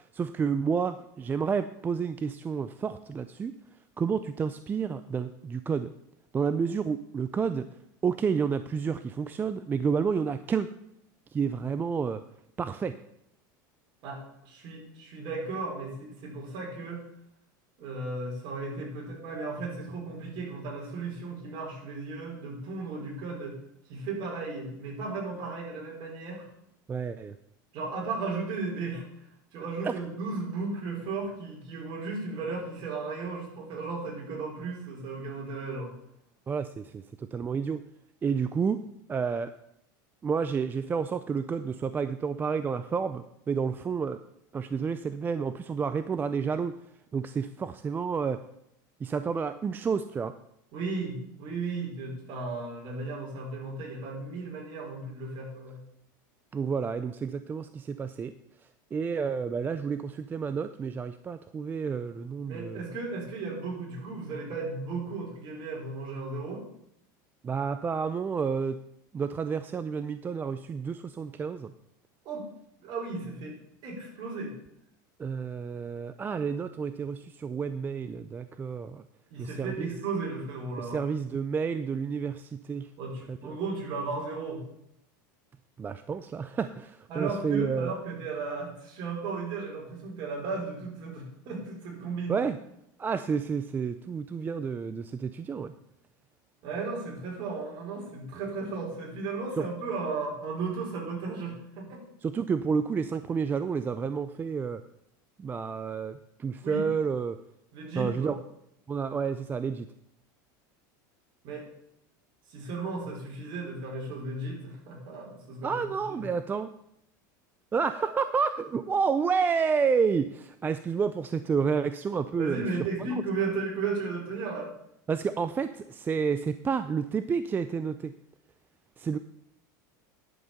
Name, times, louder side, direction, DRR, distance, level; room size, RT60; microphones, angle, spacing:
voice 1, 0.1-3.5 4.0-5.9 6.3-7.7 8.0-10.7 11.3-12.2 12.6-12.9 26.9-27.3 29.8-29.9 36.5-37.8 38.2-38.8 39.1-39.5 40.2-44.2 44.5-46.8 47.1-48.4 49.0-50.3 56.5-58.3 58.9-62.8 67.4-68.8 69.1-71.7 75.2-79.0 79.4-79.9 80.8-82.9 83.3-83.6 85.8-87.9 92.3-92.6 93.0-95.7 99.6-99.7 102.2-104.8 105.4-107.4 108.0-108.4 108.9-109.9 115.6-116.7 117.7-122.6 123.1-123.2 125.1-128.1 129.0-129.2, right 6 dB, 20° right, 11 dB, 0.4 m, -30 dB
voice 2, 14.0-17.1 17.8-23.6 23.9-26.5 27.7-29.1 29.5-35.9 50.7-55.8 62.4-66.6 72.2-72.5 72.8-73.6 73.8-74.5 79.3-81.0 83.0-84.6 87.1-92.4 96.6-102.0 106.6-106.9 107.7-108.3 111.4-111.7 112.5-115.7 116.1-116.2 122.4-124.7, right 3 dB, 50° right, -1 dB, 4.2 m, -35 dB
11.0 x 5.6 x 6.5 m, 0.77 s
supercardioid pair, 135°, 11 cm